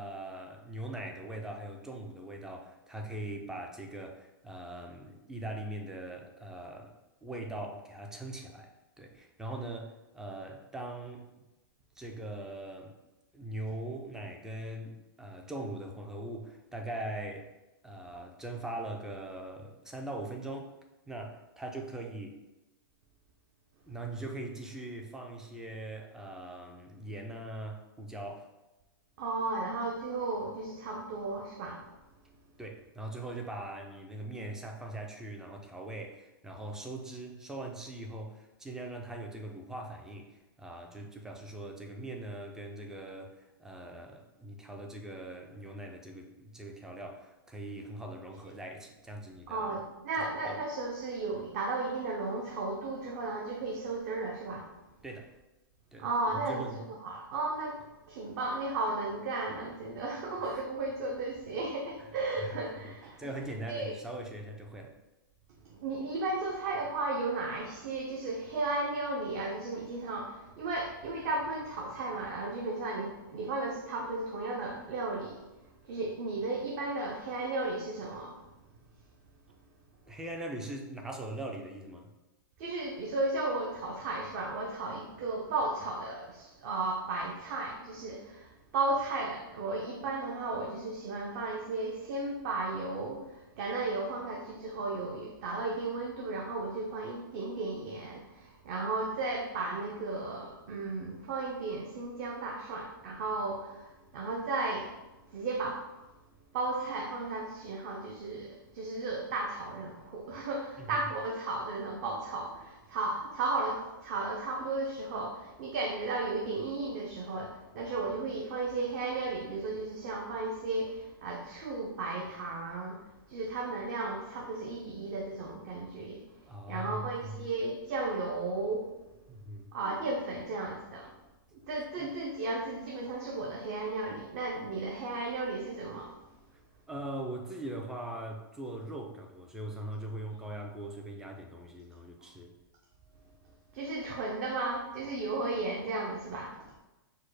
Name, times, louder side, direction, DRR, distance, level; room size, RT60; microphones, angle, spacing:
voice 1, 0.0-6.9 7.2-8.7 9.0-11.3 12.0-13.0 13.3-17.5 17.8-20.7 21.1-22.4 23.9-28.5 32.6-49.8 50.5-50.6 55.0-55.3 55.9-56.1 56.5-56.9 60.4-60.6 62.0-62.1 62.4-62.6 62.8-65.0 80.1-82.1 110.8-111.1 126.5-127.5 129.3-129.7 132.0-132.1 136.9-142.6, right 1 dB, 5° right, 2 dB, 0.3 m, -41 dB
voice 2, 29.2-31.8 49.5-54.7 56.0-63.3 63.7-63.9 65.7-75.4 75.8-78.4 82.6-105.0 105.3-105.9 106.5-126.2 126.7-128.9 129.7-131.1 131.5-136.2 143.7-146.6, right 3 dB, 40° right, -1 dB, 0.6 m, -34 dB
4.5 x 2.0 x 4.6 m, 1.0 s
hypercardioid pair, 150°, 12 cm